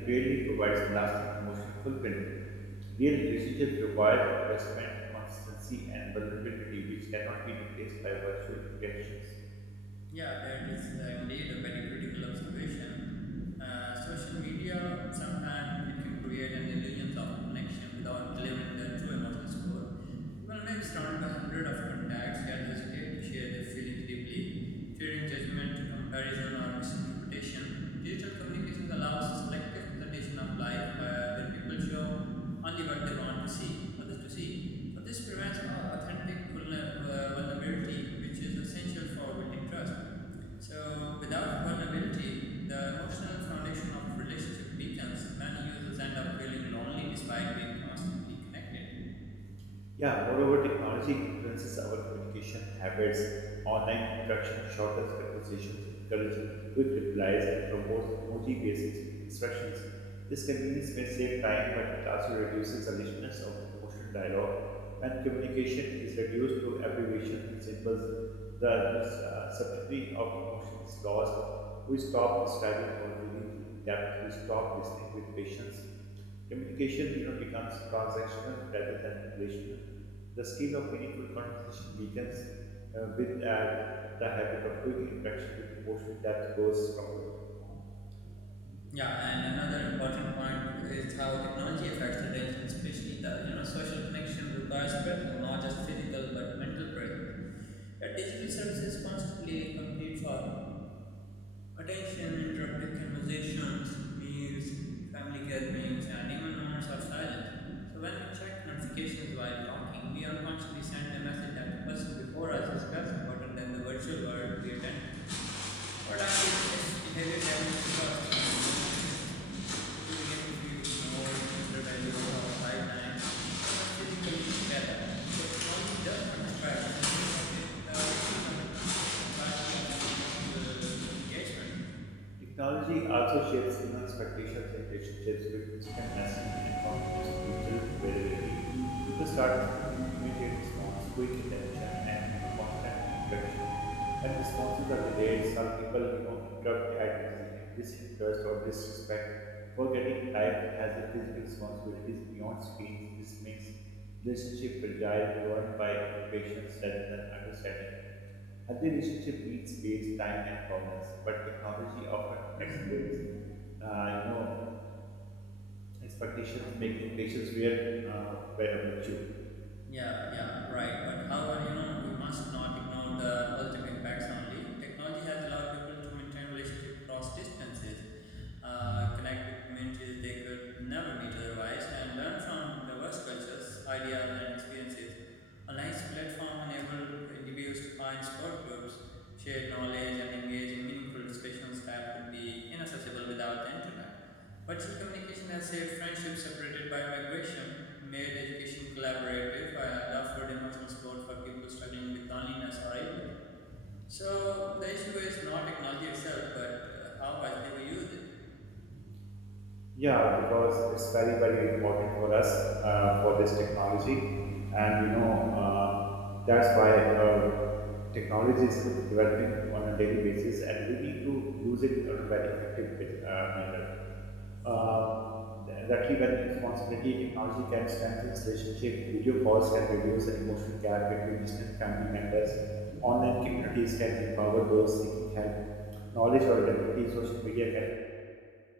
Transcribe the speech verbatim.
really provides lasting emotional fulfillment. Real relationships require investment, consistency, and vulnerability, which cannot be replaced by virtual interactions. Yeah, that is uh, indeed a very critical observation. Uh, social media sometimes it can create an illusion of connection without delivering the true emotional support. People may be surrounded by hundreds of contacts yet hesitate to share their feelings deeply, fearing judgment, comparison, or misinterpretation. Digital communications allows selective presentation of life uh, where people show only what they want to see, others to see. So this prevents uh, authentic vulner- uh, vulnerability, which is essential for building trust. So without vulnerability, the emotional foundation of relationship weakens. Many users end up feeling lonely despite being constantly connected. Yeah, moreover, technology influences our communication habits. Online interaction shortens conversations, encourages quick replies, and promotes emoji-based instructions. This convenience may save time, but it also reduces the richness of emotional dialogue. When communication is reduced to abbreviations and symbols, the uh, subtlety of emotion is lost. We stop describing our feelings with depth. We stop listening with patience. Communication, you know, becomes transactional rather than relational. The skill of meaningful conversation weakens uh, with uh, the habit of quick interaction with emotional depth goes stronger. Yeah, and another important point is how technology affects attention, especially the you know social connection requires presence, not just physical but mental presence. Yet digital services constantly compete for attention, interrupted conversations, meals, family gatherings, and even moments of silence. So when we check notifications while talking, we unconsciously send a message that the person before us is less important than the virtual world we attend to. Over time, this this behavior damages trust and emotional connection. We begin to feel ignored, undervalued, or sidelined, even physically together. So technology does not describe something of it, uh, signal, clarity of emotional engagement. Technology also shapes human expectations and relationships with instant messaging and continuous digital availability. People start expecting immediate response, quick attention, and constant interaction. When responses are delayed, some people you know, interrupt at disinterest or disrespect, forgetting life has a physical responsibilities beyond screens. This makes relationship fragile, governed by impatience rather than understanding. Healthy relationship needs space, time, and tolerance, but technology often accelerates, uh, you know, expectations, making patience rare uh, when a virtue. Yeah, yeah, right. But however, you know, we must not ignore the positive impacts only. Technology has allowed people to maintain relationships across distances, uh, connect with communities they could never meet otherwise, and learn from diverse cultures, ideas, and experiences. Online platform enable individuals to find support groups, share knowledge, and engage in meaningful discussions that would be inaccessible without the internet. Virtual communication has saved friendships separated by migration, made education collaborative, and offered emotional support for people struggling with loneliness or isolation. So the issue is not technology itself, but uh, how wisely we use it. Yeah, because it's very, very important for us uh, for this technology, and you know uh, that's why uh, technology is developing on a daily basis, and we need to use it in a very effective bit- uh, manner. Uh, exactly when responsibility technology can strengthen relationship, video calls can reduce the emotional gap between distant family members, online communities can empower those seeking help, knowledge or identity, social media can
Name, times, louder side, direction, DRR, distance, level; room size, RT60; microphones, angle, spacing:
voice 1, 0.1-1.1 1.4-1.5 1.8-2.1 3.0-4.9 5.7-6.8 7.3-7.4 7.8-8.9 10.6-11.1 11.7-12.1 12.5-13.5 14.3-14.9 15.7-17.7 18.0-18.1 18.3-19.2 19.5-19.7 20.2-20.3 21.1-21.7 22.0-22.9 23.5-23.9 24.5-24.9 25.4-25.8 26.3-26.5 26.8-27.1 27.8-28.2 28.4-29.6 29.9-30.0 30.5-30.8 31.1-31.2 31.6-32.5 33.0-33.7 34.4-34.9 35.4-35.9 37.0-37.1 37.5-39.2 39.8-39.9 40.3-40.4 41.3-42.6 43.2-43.3 43.8-44.5 44.7-44.9 45.5-45.6 46.0-46.1 46.5-46.7 47.3-47.6 48.0-48.1 50.0-52.2 52.8-53.1 53.7-54.0 54.3-54.4 54.8-55.0 56.1-56.3 56.8-56.9 57.1-58.0 58.3-58.7 59.6-59.7 60.3-63.0 63.4-63.5 64.1-64.5 65.0-65.7 66.2-67.2 67.7-68.0 68.6-69.4 69.9-70.3 71.0-71.3 71.9-72.3 72.6-73.4 73.9-74.0 74.5-74.6 76.5-77.6 77.9-78.1 78.5-78.8 79.4-79.5 80.6-81.1 81.4-81.5 82.0-82.3 82.9-83.7 84.2-84.4 84.8-84.9 85.9-86.0 86.2-86.7 89.5-90.1 90.4-90.9 91.2-91.3 91.7-91.8 92.2-92.3 92.7-92.9 93.2-93.5 93.9-94.0 94.5-95.6 95.9-96.1 97.0-97.2 98.7-99.3 100.4-100.5 102.3-102.4 102.8-102.9 103.2-104.1 104.8-104.9 105.7-106.0 107.7-107.8 109.0-109.1 110.1-110.2 111.2-111.3 111.6-112.0 112.7-113.2 113.6-113.7 114.4-114.5 116.8-116.9 118.7-119.0 121.4-122.6 123.2-123.6 124.1-125.3 126.3-126.7 127.1-127.3 128.4-128.5 129.2-129.3 130.4-130.9 131.7-131.9 132.6-133.6 133.9-134.0 135.3-135.4 136.1-136.3 136.8-136.9 137.5-138.6 139.2-139.5 139.9-140.5 140.8-142.2 142.6-142.7 144.2-145.6 145.9-146.4 146.6-147.1 148.2-148.6 149.1-149.2 149.8-150.5 150.8-152.5 152.8-152.9 153.5-153.6 154.2-154.3 154.8-156.0 156.3-156.4 156.8-156.9 157.6-157.7 158.8-159.0 159.5-159.6 159.8-160.3 160.7-161.0 161.6-162.2 162.8-163.3 163.8-164.5 166.5-166.9 167.2-167.7 168.1-169.2 170.8-171.5 171.8-171.9 178.9-179.0 210.0-212.6 212.8-214.2 214.7-215.9 216.5-217.5 218.1-222.4 222.8-222.9 223.2-223.8 224.6-225.1 225.8-228.5 228.8-228.9 229.2-230.6 230.8-232.4 233.0-234.9 235.3-235.5 236.1-237.8, right 2 dB, 35° right, -1 dB, 0.5 m, -32 dB
voice 2, 10.1-13.0 13.6-19.8 20.4-24.4 25.0-32.1 32.6-34.5 35.0-39.9 40.4-48.8 81.9-82.0 87.6-87.8 88.4-88.5 88.9-100.5 101.7-104.8 105.1-107.5 107.9-115.0 116.0-119.2 120.0-125.0 125.3-128.7 129.0-131.7 162.6-162.8 163.9-164.1 169.8-185.1 185.4-189.0 189.4-194.1 194.7-197.7 198.0-203.3 203.7-203.8 204.1-208.2 226.9-227.0 232.0-232.1, left 1 dB, 45° left, -1 dB, 1.1 m, -39 dB
sound 1, 114.6-131.8, left 1 dB, 80° left, 1.9 m, -37 dB
sound 2, 135.8-145.5, equal, ahead, 0.7 m, -37 dB
6.4 x 6.3 x 4.6 m, 2.1 s
head